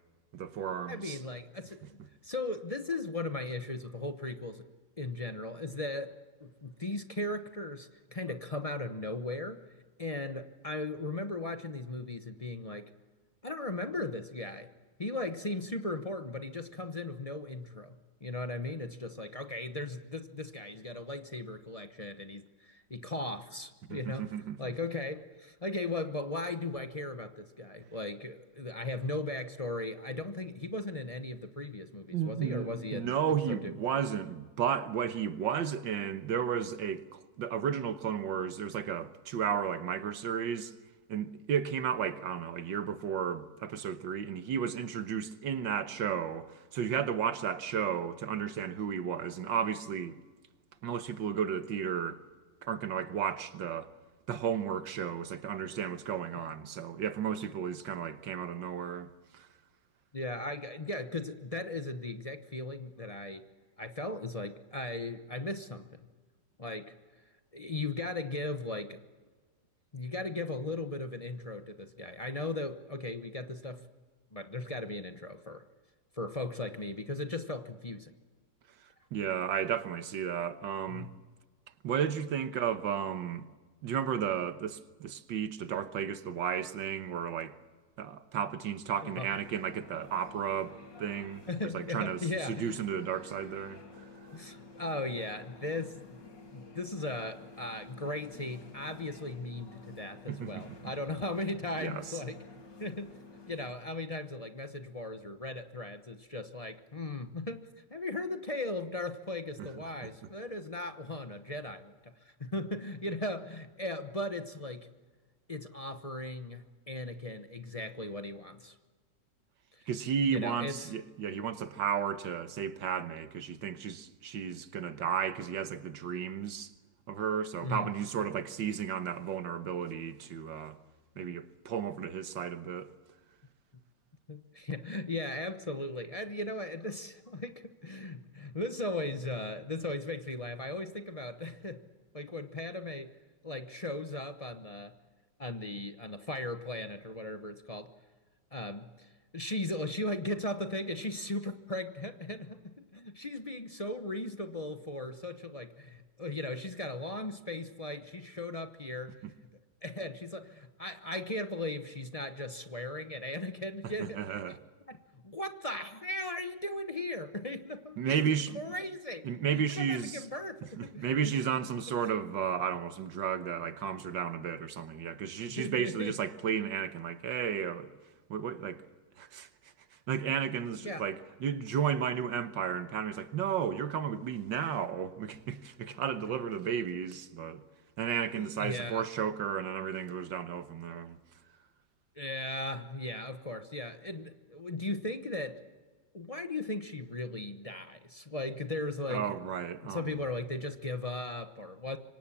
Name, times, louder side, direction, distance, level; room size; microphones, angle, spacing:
voice 1, 0.3-1.2 23.9-24.6 32.1-40.7 41.1-50.2 50.8-52.2 52.6-53.9 54.3-59.5 79.1-81.1 81.8-83.4 83.8-87.6 88.0-91.4 91.7-92.2 92.5-93.8 100.3-100.9 101.8-102.0 109.6-109.7 119.9-126.7 127.1-130.8 131.2-132.9 159.2-159.3 164.0-164.6 168.0-168.6 169.2-170.2 170.8-177.9 178.3-178.8 179.2-179.5 180.1-187.6 188.0-191.2 199.1-200.2, right 8 dB, 85° right, 1.8 m, -33 dB
voice 2, 0.9-2.0 2.2-4.7 5.0-9.6 10.0-12.9 13.4-14.7 15.0-24.3 24.6-33.1 33.5-33.8 60.1-63.4 63.8-66.0 66.6-66.9 67.5-69.0 69.9-73.8 74.3-75.6 76.2-78.1 80.9-81.2 89.2-89.3 91.5-92.8 94.3-96.2 96.5-102.4 102.8-103.2 103.5-114.9 115.5-118.8 119.7-119.9 120.3-120.9 127.6-127.9 131.1-131.3 134.3-141.8 142.1-143.1 143.4-144.9 145.4-147.9 148.5-159.2 159.8-164.6 164.9-171.1 175.5-176.2 180.8-181.1 186.2-186.3 188.3-189.0 192.2-195.6 196.1-199.4 199.8-202.0, left 2 dB, 25° left, 0.8 m, -37 dB
sound 1, 89.1-103.7, left 3 dB, 75° left, 3.5 m, -52 dB
25.5 x 25.0 x 7.3 m
omnidirectional pair, 2.0 m